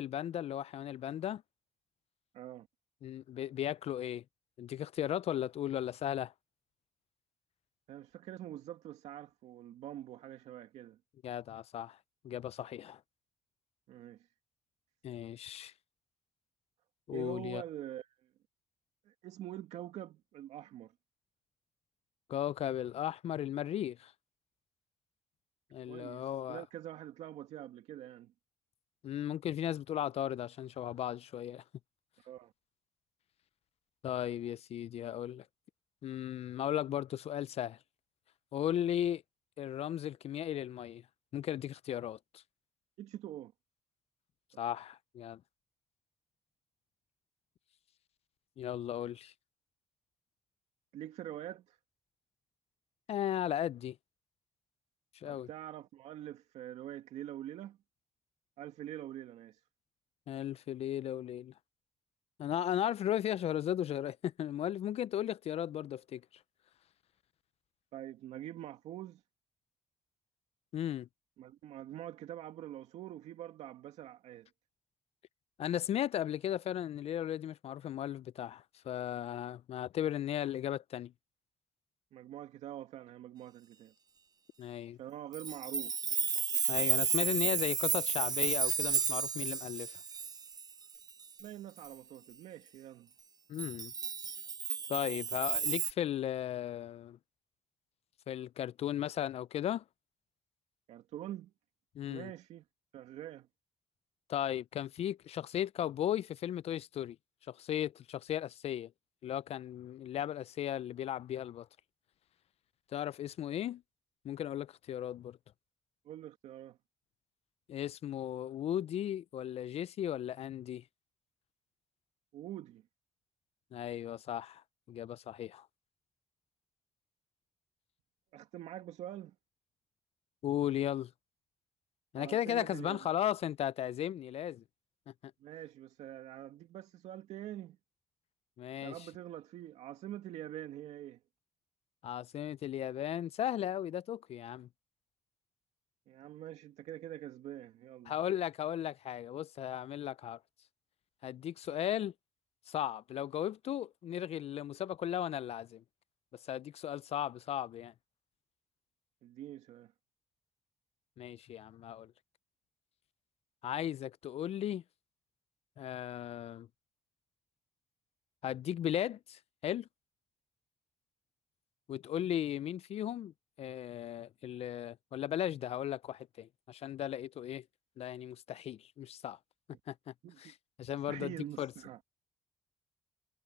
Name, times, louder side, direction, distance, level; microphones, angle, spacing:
voice 1, 0.0-1.4 3.0-4.2 4.6-6.3 11.2-12.0 12.2-13.0 15.0-15.7 17.1-17.6 22.3-24.1 25.7-26.6 29.0-31.6 34.0-35.4 36.0-37.8 38.5-39.2 39.6-41.0 41.3-42.4 44.6-45.4 48.6-49.3 53.1-54.0 55.2-55.5 60.3-61.5 62.4-66.2 70.7-71.1 75.6-81.1 84.6-85.0 86.7-90.0 93.5-93.9 94.9-97.2 98.3-99.8 102.0-102.3 104.3-107.2 107.5-108.9 109.2-111.7 112.9-113.8 114.2-115.4 117.7-120.8 123.7-124.6 124.9-125.7 130.4-131.1 132.1-134.6 138.6-138.9 142.0-144.7 148.1-150.4 151.2-152.1 152.7-155.8 156.4-157.9 161.2-162.1 163.6-164.8 165.8-166.7 168.4-169.9 171.9-173.3 173.6-177.6 178.0-179.4 179.9-181.3 181.6-181.7, left 11 dB, 65° left, 0.5 m, -36 dB
voice 2, 2.3-2.7 7.9-11.0 13.9-14.3 17.1-18.1 19.1-20.9 25.9-28.3 32.2-32.5 43.0-43.5 50.9-51.8 55.3-57.8 58.6-59.6 67.9-69.2 71.4-74.5 82.1-83.9 85.0-86.0 91.4-93.1 100.9-101.5 102.1-102.6 102.9-103.5 116.0-116.8 122.3-122.8 128.3-129.3 132.1-133.1 135.4-137.8 138.8-141.2 146.1-148.1 159.2-159.9 179.7-179.8 180.2-180.5 180.9-182.0, right 12 dB, 80° right, 2.2 m, -45 dB
Chime, 85.3-91.4 91.8-91.9 93.6-95.9, right 6 dB, 35° right, 0.5 m, -32 dB
supercardioid pair, 50°, 11 cm